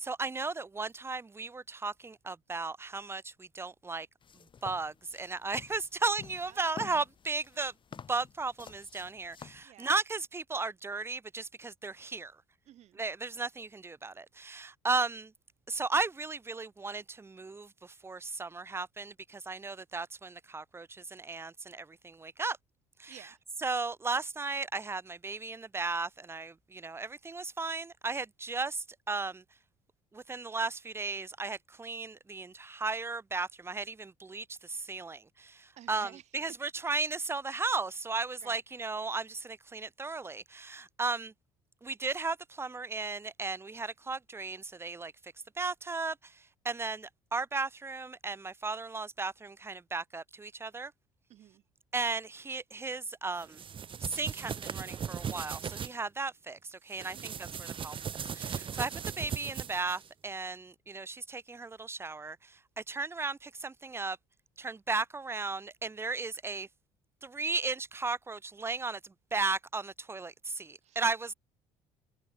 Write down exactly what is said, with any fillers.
So I know that one time we were talking about how much we don't like bugs, and I was telling you about how big the bug problem is down here. Yeah. Not because people are dirty, but just because they're here. Mm-hmm. There, there's nothing you can do about it. Um, so I really, really wanted to move before summer happened because I know that that's when the cockroaches and ants and everything wake up. Yeah. So last night I had my baby in the bath, and I, you know, everything was fine. I had just, um, within the last few days, I had cleaned the entire bathroom. I had even bleached the ceiling. Okay. Um, because we're trying to sell the house. So I was right. like, you know, I'm just going to clean it thoroughly. Um, we did have the plumber in, and we had a clogged drain. So they like fixed the bathtub, and then our bathroom and my father-in-law's bathroom kind of back up to each other. Mm-hmm. And he, his um, sink hadn't been running for a while. So he had that fixed. Okay. And I think that's where the problem is. So I put the baby in the bath, and, you know, she's taking her little shower. I turned around, picked something up, turned back around, and there is a three-inch cockroach laying on its back on the toilet seat. And I was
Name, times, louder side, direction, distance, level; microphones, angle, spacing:
voice 1, 0.0-4.1 4.6-7.7 8.1-12.3 13.0-15.3 15.7-22.6 23.0-23.3 23.6-29.4 30.1-41.3 41.8-45.1 45.6-46.1 46.6-50.9 51.9-53.6 54.0-58.0 58.3-62.4 62.8-64.2 64.6-66.7 67.2-69.0 69.3-71.3, right 3 dB, 20° right, 1.0 m, -35 dB
sound 1, 4.2-9.6, left 7 dB, 40° left, 3.7 m, -50 dB
voice 2, 9.6-10.0 12.7-13.0 23.1-23.4 35.8-36.2 38.4-38.6 51.3-51.6 57.1-57.5 70.8-71.0, right 12 dB, 60° right, 5.2 m, -54 dB
sound 2, 53.4-55.9 56.9-60.1, right 7 dB, 40° right, 3.3 m, -38 dB
supercardioid pair, 80°, 13 cm